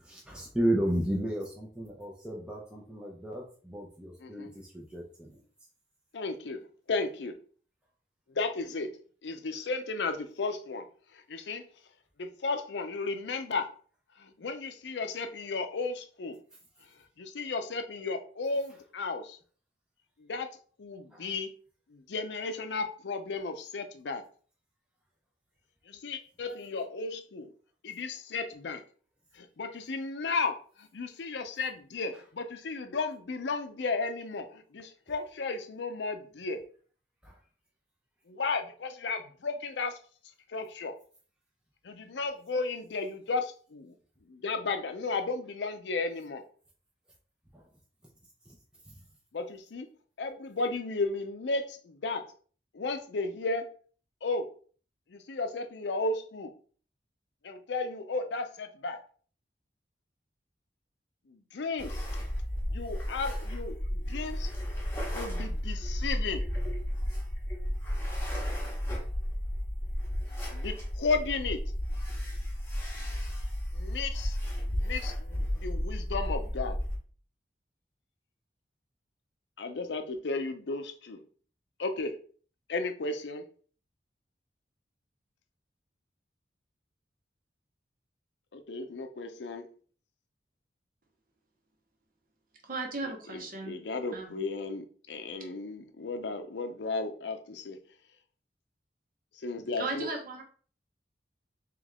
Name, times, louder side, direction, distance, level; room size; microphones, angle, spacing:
voice 1, 0.0-5.4 21.1-21.3 37.2-37.4 47.5-47.6 48.5-48.6 48.9-49.0, right 1 dB, 5° right, 0.6 m, -33 dB
voice 2, 4.2-4.5 6.1-7.4 8.3-9.0 9.2-10.9 11.1-11.7 12.2-13.7 14.2-16.4 17.2-19.4 20.2-20.5 20.8-21.5 21.9-24.2 25.9-27.5 27.8-28.8 29.3-36.6 38.3-40.0 40.5-41.0 41.8-43.9 44.3-46.4 49.3-49.9 50.2-52.3 52.7-53.7 54.2-54.5 55.1-56.5 57.4-59.0 61.3-62.1 62.7-64.5 65.1-66.4 70.5-71.6 73.7-74.4 74.8-76.8 79.6-81.2 81.8-82.2 82.7-83.4 88.5-89.7 93.0-97.8 99.3-100.2, left 3 dB, 80° left, 0.6 m, -34 dB
sound 1, 61.8-77.0, equal, 15° left, 1.0 m, -33 dB
voice 3, 92.6-93.8 94.1-94.4 99.8-100.4, right 3 dB, 55° right, 1.1 m, -36 dB
3.4 x 3.1 x 3.6 m
head